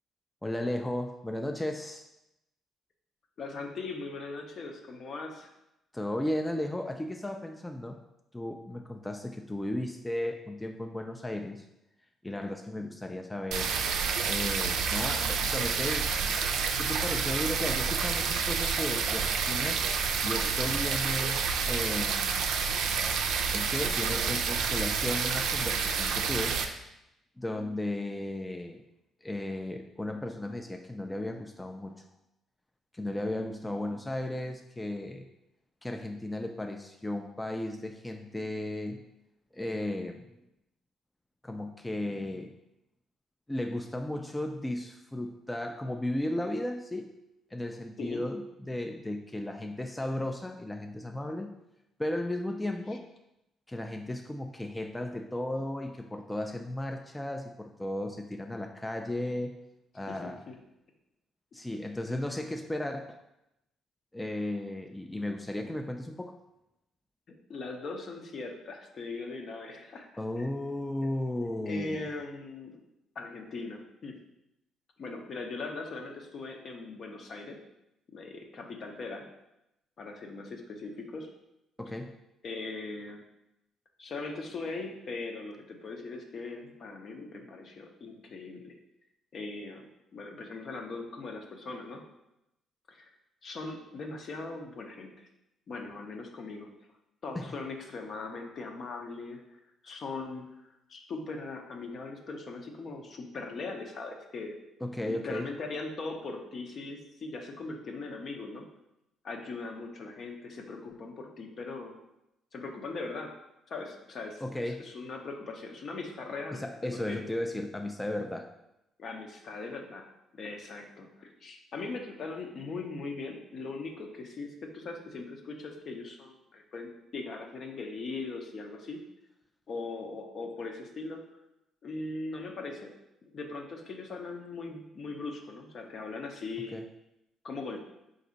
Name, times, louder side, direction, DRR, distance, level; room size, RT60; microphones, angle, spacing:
voice 1, 0.4-2.1 5.9-8.0 8.3-11.6 12.2-13.7 14.3-16.4 16.8-19.8 20.2-22.6 23.5-26.6 27.4-28.8 29.2-32.0 32.9-35.3 35.8-39.0 39.5-40.3 41.4-42.5 43.5-47.2 47.5-51.5 52.0-53.0 53.7-59.6 59.9-60.4 61.5-63.2 64.1-66.4 70.2-72.1 81.8-82.2 97.3-97.5 104.8-105.5 114.4-114.9 116.5-118.5 136.7-136.8, left 1 dB, 15° left, 4 dB, 0.3 m, -35 dB
voice 2, 3.4-5.5 48.0-48.2 60.1-60.6 67.3-70.1 70.3-70.5 71.6-72.8 73.1-74.2 75.0-77.6 78.1-79.3 80.0-81.3 82.4-83.2 84.0-88.7 89.3-89.8 90.1-92.1 92.9-93.1 93.4-95.3 95.7-96.7 97.2-99.4 99.8-100.4 100.9-104.6 105.1-108.7 109.2-111.9 112.5-113.3 113.7-117.2 119.0-120.1 120.3-129.0 129.7-131.2 131.8-132.9 133.2-136.8 137.4-137.8, left 3 dB, 55° left, 3 dB, 0.7 m, -40 dB
sound 1, 13.5-26.6, right 6 dB, 80° right, 0.4 m, -29 dB
4.0 x 2.6 x 4.0 m, 0.87 s
supercardioid pair, 65°, 0 cm